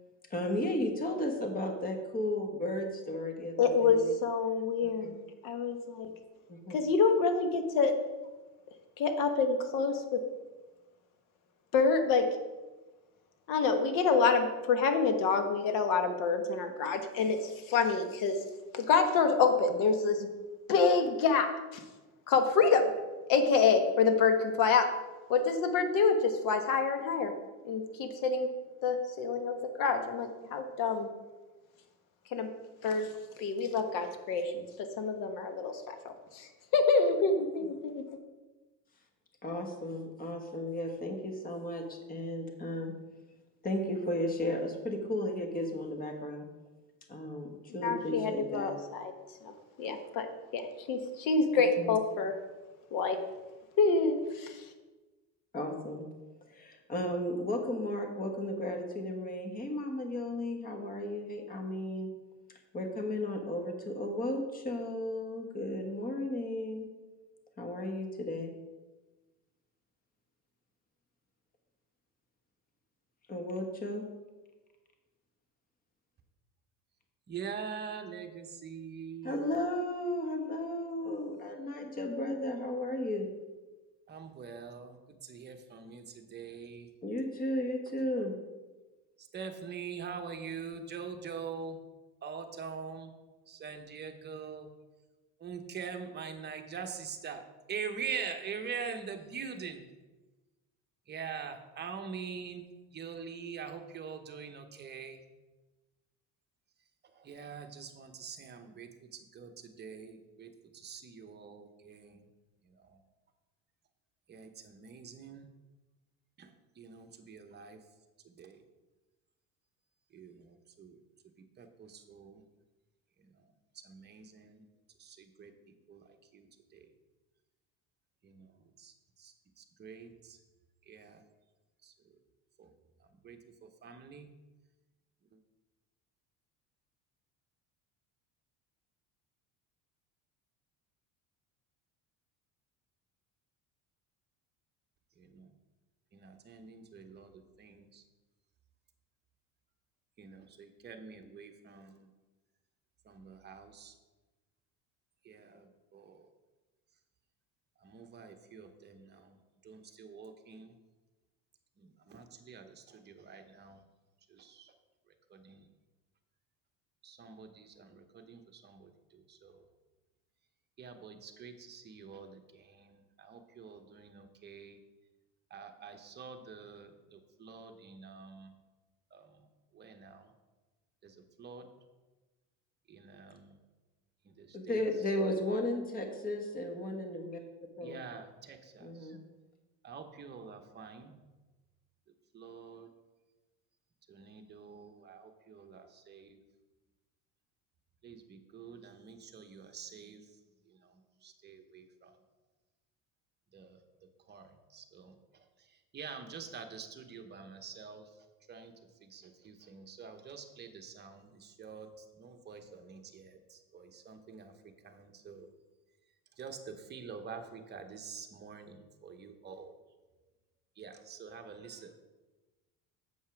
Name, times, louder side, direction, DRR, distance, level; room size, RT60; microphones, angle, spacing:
voice 1, 0.3-4.1 4.8-5.1 6.5-6.8 39.4-42.9 43.6-46.5 47.1-48.7 51.8-52.0 55.5-56.0 56.5-62.1 62.7-66.9 67.6-68.5 73.3-74.1 79.2-83.3 87.0-88.4 184.5-187.4 187.8-188.0 188.8-189.2, left 1 dB, 25° left, 4 dB, 1.3 m, -34 dB
voice 2, 3.6-6.1 6.7-7.9 9.0-10.2 11.7-12.2 13.5-18.4 18.7-20.3 20.7-21.8 22.3-22.9 23.3-24.9 25.3-27.3 27.6-28.5 28.8-31.1 32.3-32.5 32.8-33.1 33.4-34.6 35.0-38.0 47.8-49.1 49.4-49.5 49.8-50.3 50.5-52.3 52.9-53.2 53.8-54.6, left 5 dB, 60° left, 7 dB, 1.2 m, -27 dB
voice 3, 77.3-79.4 84.1-86.9 89.2-91.8 92.2-93.1 93.5-94.7 95.4-97.4 97.7-99.9 101.1-102.6 102.9-105.2 107.1-112.3 112.9-113.0 114.3-115.5 116.4-117.8 118.2-118.6 120.1-121.0 121.6-122.4 123.8-124.6 125.0-125.5 125.9-126.0 126.3-126.5 126.7-126.9 128.2-128.5 128.8-128.9 129.2-130.4 130.9-131.2 131.8-131.9 132.6-132.7 133.2-134.3 145.2-145.5 146.1-148.0 150.2-152.1 153.1-153.9 155.2-156.2 157.8-159.4 159.6-160.7 161.8-163.8 164.3-164.7 165.3-165.7 167.0-169.6 170.8-174.8 175.5-178.5 179.1-179.2 179.7-180.3 181.0-181.7 182.9-183.6 184.3-184.8 187.8-189.2 189.8-191.1 192.3-192.9 194.1-196.4 198.0-200.2 201.2-202.1 203.5-203.8 204.3-205.1 205.9-208.0 208.5-208.7 209.0-211.9 212.2-214.5 214.8-215.5 216.4-219.7 220.8-221.9, right 6 dB, 30° right, 6 dB, 0.9 m, -45 dB
7.7 x 5.4 x 5.9 m, 1.2 s
cardioid pair, 135°, 36 cm